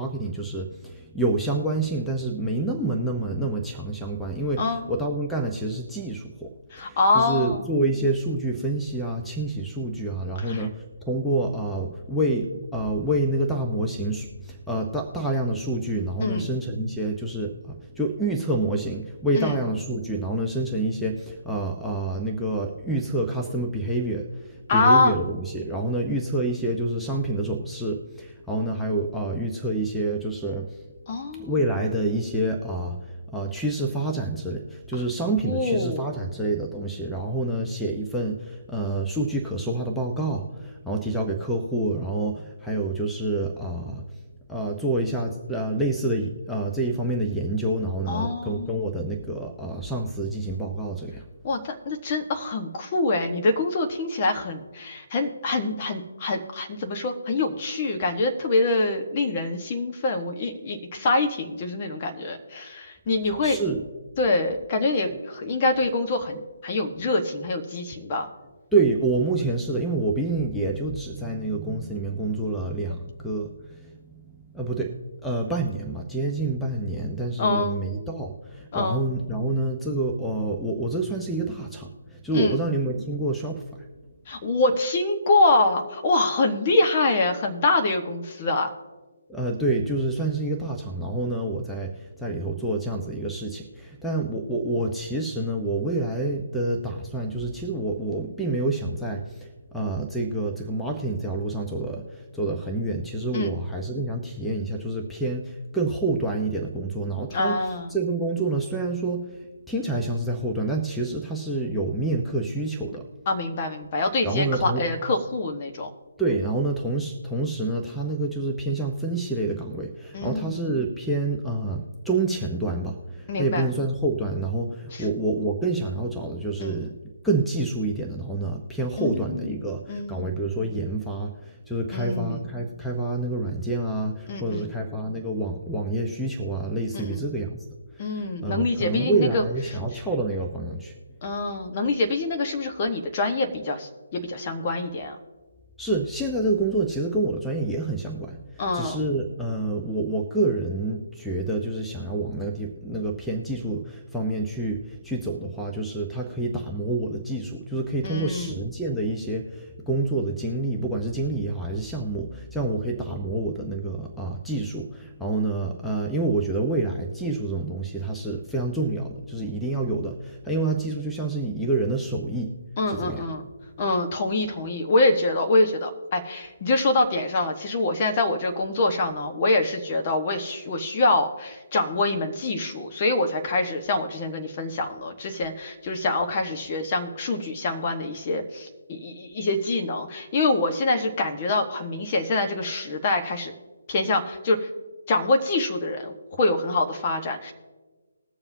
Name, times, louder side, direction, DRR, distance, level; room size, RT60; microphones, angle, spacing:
voice 1, 0.0-4.6 4.9-6.5 6.8-30.8 31.4-44.0 44.5-51.2 63.4-63.9 67.0-67.1 68.7-75.0 75.2-83.6 89.3-107.6 107.9-109.4 109.7-113.0 114.2-114.8 116.2-126.9 127.2-137.7 138.0-140.9 145.8-148.4 148.7-172.5 172.9-173.2, right 2 dB, 5° left, 0 dB, 0.9 m, -27 dB
voice 2, 4.6-4.9 6.7-7.6 10.4-10.7 16.2-16.5 19.3-19.6 24.7-25.2 31.1-31.6 35.4-36.1 48.1-49.0 51.4-63.6 64.2-68.3 77.4-77.8 78.7-79.0 82.3-82.6 84.3-88.7 103.3-103.6 107.3-107.9 113.3-115.9 120.1-120.6 123.3-123.7 124.9-125.0 126.6-126.8 129.0-130.4 131.9-132.4 134.3-134.7 136.9-137.2 138.0-139.4 141.2-145.2 148.6-149.0 158.0-158.6 172.8-173.4 173.8-193.5 193.9-194.7 195.1-197.5, left 2 dB, 35° left, 3 dB, 1.3 m, -25 dB
20.5 x 7.0 x 2.8 m, 1.3 s
figure-of-eight pair, 145°, 0 cm